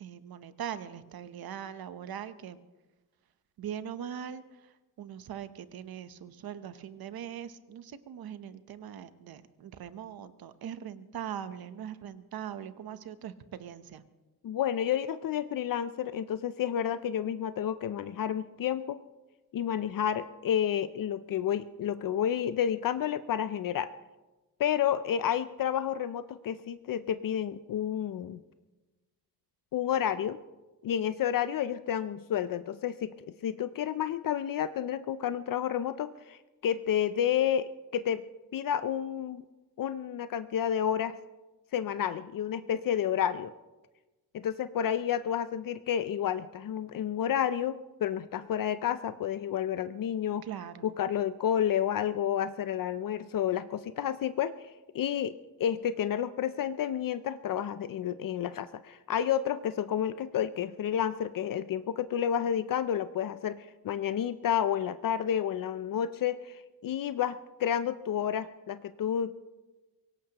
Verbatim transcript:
eh, monetaria, la estabilidad laboral que bien o mal, uno sabe que tiene su sueldo a fin de mes. No sé cómo es en el tema de, de remoto, ¿es rentable, no es rentable? ¿Cómo ha sido tu experiencia? Bueno, yo ahorita estoy de freelancer, entonces sí es verdad que yo misma tengo que manejar mis tiempos y manejar eh, lo que voy, lo que voy dedicándole para generar. Pero eh, hay trabajos remotos que sí te, te piden un, un horario y en ese horario ellos te dan un sueldo. Entonces, si, si tú quieres más estabilidad, tendrás que buscar un trabajo remoto que te dé, que te pida un, una cantidad de horas semanales y una especie de horario. Entonces por ahí ya tú vas a sentir que igual estás en un, en un horario, pero no estás fuera de casa, puedes igual ver a los niños, Claro. buscarlos del cole o algo, hacer el almuerzo, las cositas así pues, y este, tenerlos presentes mientras trabajas de- en, en la casa. Hay otros que son como el que estoy, que es freelancer, que el tiempo que tú le vas dedicando lo puedes hacer mañanita o en la tarde o en la noche y vas creando tu hora, la que tú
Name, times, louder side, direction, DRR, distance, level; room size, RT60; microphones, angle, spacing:
voice 1, 0.0-2.6 3.6-4.4 5.0-14.0 50.4-50.9, right 9 dB, 75° right, 12 dB, 0.9 m, -41 dB
voice 2, 14.4-19.0 19.5-23.9 24.6-28.4 29.7-30.4 30.8-33.1 33.4-38.2 38.5-39.4 39.8-41.2 41.7-43.5 44.3-50.4 50.8-55.3 55.6-69.3, left 9 dB, 65° left, 13 dB, 0.5 m, -30 dB
23.5 x 17.5 x 2.9 m, 1.2 s
wide cardioid pair, 165°, 36 cm